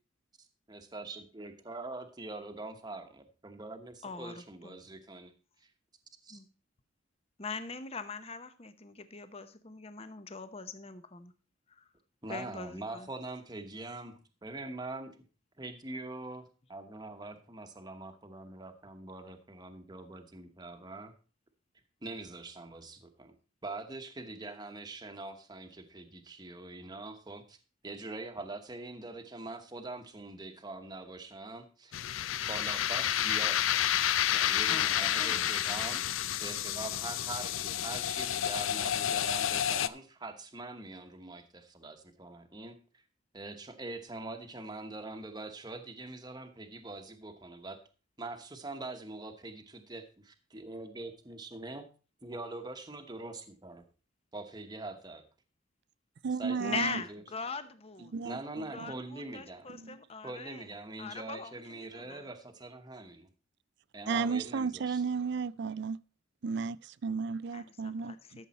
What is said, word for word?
نسبت به دیتا دیالوگام فرق میکنه، چون باید مثل خودشون بازی کنی. من نمیرم. من هر وقت مهدی میگه بیا بازی کن میگم من اونجا بازی نمیکنم. نه من خودم پگیم. ببین من پگیو قبل اول که مثلا من خودم میرفتم با رفیقام اینجا بازی میکردم نمیذاشتم بازی بکنم. بعدش که دیگه همه شناختن که پگی کیه و اینا، خب یه جورایی حالت این داره که من خودم تو اون دیکا هم نباشم بالاتر زیاد، یعنی همه رفیقام رفیقام هر هر هر چیز در نبودن بزنن حتما میان رو مایک دخالت میکنن. این اه، چون اعتمادی که من دارم به بچه ها دیگه میذارم پگی بازی بکنه. و مخصوصا بعضی موقع پگی تو بیت میشینه دیالوگاشون رو درست میکنه با پگی حتی سعی نه نمی‌کنه. گاد بود نه نه نه گاد کلی بود داشت میگم کسب. کلی آره میگم آره اینجایی بابا که اوکی میره به داداش. خاطر همینه. یعنی من اوایل امیرسام چرا نمیذاشتم. نمیای بالا؟ مکس اومد بیاد امیرسام بالا. خاصی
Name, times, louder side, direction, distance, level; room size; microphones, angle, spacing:
voice 1, 0.7-5.3 6.2-6.4 12.2-15.2 15.6-21.1 22.0-23.3 23.6-27.6 27.8-32.0 32.5-33.9 34.3-36.0 36.4-43.0 43.3-47.8 48.2-51.8 52.2-53.8 54.3-55.2 56.4-57.2 58.2-59.7 60.2-63.3 63.9-65.0, right 2 dB, 20° right, 1.1 m, -43 dB
voice 2, 4.0-4.8 6.3-6.5 7.4-11.3 11.7-11.8 12.3-13.1 34.7-35.5 56.6-58.1 58.7-60.6 61.0-62.2 67.5-68.5, left 4 dB, 30° left, 0.8 m, -41 dB
sound 1, 31.9-39.9, left 11 dB, 80° left, 0.5 m, -30 dB
voice 3, 56.2-57.0 58.1-58.4 58.8-58.9 59.8-60.0 64.1-66.0 66.4-68.2, right 5 dB, 60° right, 0.4 m, -33 dB
13.0 x 6.9 x 4.2 m
head